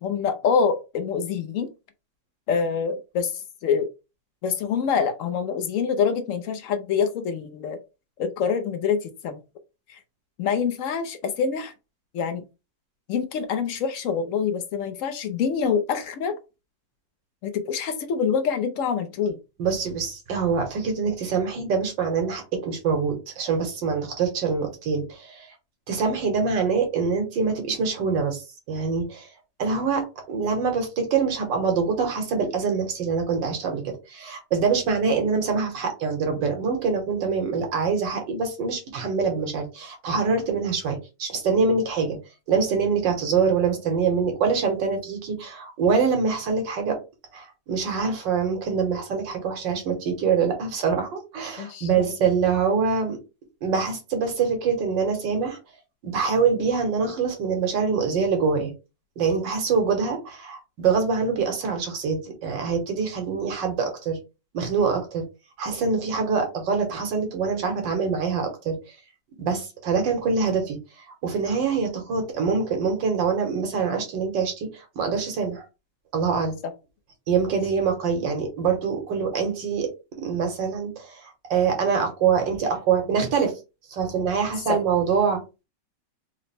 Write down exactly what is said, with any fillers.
هم اه مؤذيين، آه بس بس هم لا هم مؤذيين لدرجه ما ينفعش حد ياخد ال- القرار ان دول يتسموا. ما ينفعش اسامح يعني. يمكن انا مش وحشه والله، بس ما ينفعش الدنيا واخره ما تبقوش حسيتوا بالوجع اللي انتوا عملتوه. بصي بس هو فكرة انك تسامحي ده مش معناه ان حقك مش موجود، عشان بس ما نختلطش النقطتين. تسامحي ده معناه ان انت ما تبقيش مشحونة بس، يعني اللي هو لما بفتكر مش هبقى مضغوطة وحاسة بالأذى النفسي اللي أنا كنت عشته قبل كده. بس ده مش معناه إن أنا مسامحة في حقي عند ربنا. ممكن أكون تمام، لا عايزة حقي بس مش متحملة بمشاعري، تحررت منها شوية، مش مستنية منك حاجة، لا مستنية منك اعتذار ولا مستنية منك ولا شمتانة فيكي، ولا لما يحصل لك حاجة. مش عارفة، ممكن لما يحصل لك حاجة وحشة هشمت فيكي ولا لأ بصراحة. مش بس اللي هو بحس بس فكرة إن أنا سامح، بحاول بيها إن أنا أخلص من المشاعر المؤذية اللي جوايا، لأن بحس وجودها بغصب عنه بيأثر على شخصيتي. يعني هيبتدي يخليني حد أكتر، مخنوقة أكتر، حاسة إن في حاجة غلط حصلت وأنا مش عارفة أتعامل معاها أكتر. بس فده كان كل هدفي. وفي النهاية هي طاقات. ممكن ممكن لو أنا مثلا عشت اللي أنت عشتيه ما أقدرش أسامح، الله أعلم. صح. يمكن هي مقاي، يعني برضو كله انت مثلا، آه، انا اقوى انت اقوى، بنختلف. ففي النهايه حاسه صح. الموضوع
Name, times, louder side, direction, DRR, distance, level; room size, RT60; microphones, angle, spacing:
voice 1, 0.0-1.7 2.5-3.3 3.6-3.9 4.4-7.8 8.2-9.4 9.9-10.0 10.4-11.7 12.1-12.4 13.1-16.4 17.4-19.4 51.6-52.1 84.7-84.8, left 6 dB, 80° left, 7 dB, 0.7 m, -25 dB
voice 2, 19.6-25.5 25.9-29.3 29.6-42.2 42.5-47.0 47.3-53.2 53.6-55.6 56.0-58.7 59.2-64.2 64.5-65.2 65.6-68.8 69.4-70.8 71.2-75.6 76.1-76.5 77.3-79.9 80.2-83.5 83.9-85.4, right 5 dB, 80° right, 4 dB, 1.8 m, -24 dB
3.9 x 2.1 x 4.1 m, 0.28 s
omnidirectional pair, 1.9 m